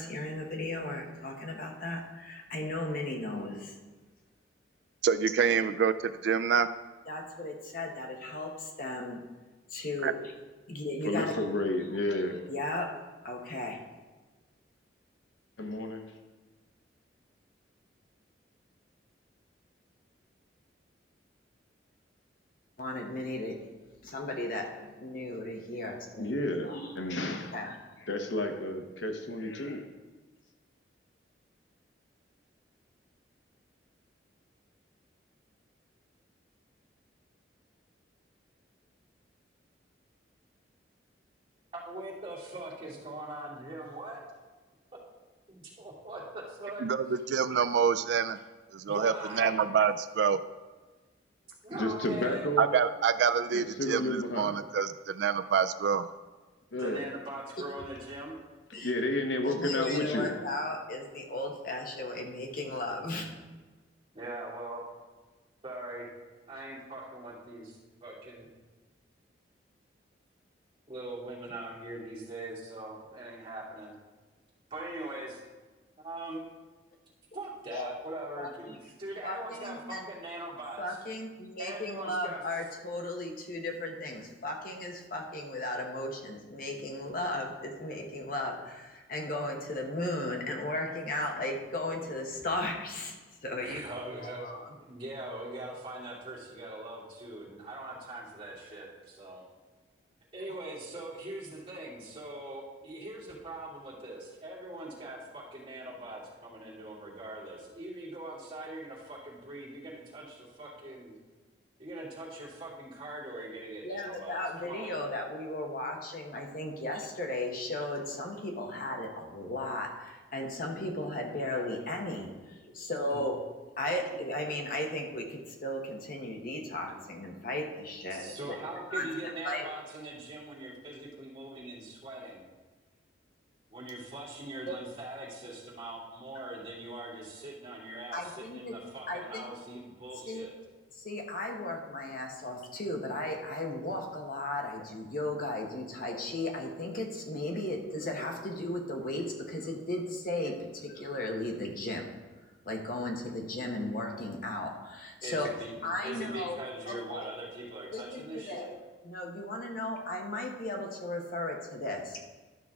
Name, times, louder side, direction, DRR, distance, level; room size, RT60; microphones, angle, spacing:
voice 1, 0.0-3.7 7.1-9.2 9.7-10.2 10.7-11.4 12.1-12.2 12.5-13.0 13.2-13.8 22.8-23.6 24.0-24.7 25.0-26.3 26.6-26.9 27.5-27.8 58.7-58.9 59.4-63.3 77.7-77.9 78.4-78.8 79.2-80.0 80.8-93.1 93.4-94.7 113.8-123.4 123.8-128.3 128.9-129.1 129.4-129.7 134.7-134.8 138.1-138.7 139.1-139.5 140.3-140.5 141.0-152.1 152.7-155.5 155.8-156.6 156.9-157.3 157.9-158.7 159.0-162.2, left 1 dB, 50° left, 2 dB, 1.1 m, -36 dB
voice 2, 5.0-6.7 10.0-10.1 46.8-48.4 48.7-50.4 52.6-56.1, right 6 dB, 70° right, 12 dB, 0.3 m, -27 dB
voice 3, 11.0-12.4 15.6-16.2 26.2-27.6 28.1-29.9 51.7-52.7 53.5-54.6 56.7-57.0 58.8-60.3, left 1 dB, 90° left, 5 dB, 0.9 m, -32 dB
voice 4, 41.7-44.2 45.5-46.8 48.9-49.5 51.6-52.5 56.7-58.4 64.1-64.8 65.6-66.1 66.5-68.5 70.9-73.9 74.7-75.4 76.0-76.4 77.3-81.0 81.6-82.4 93.6-99.4 100.3-111.1 111.8-114.9 122.3-122.4 122.7-122.8 123.1-123.2 128.1-132.5 133.7-140.5 155.2-158.7, right 1 dB, 30° right, -7 dB, 2.6 m, -42 dB
12.0 x 6.0 x 3.6 m, 1.3 s
head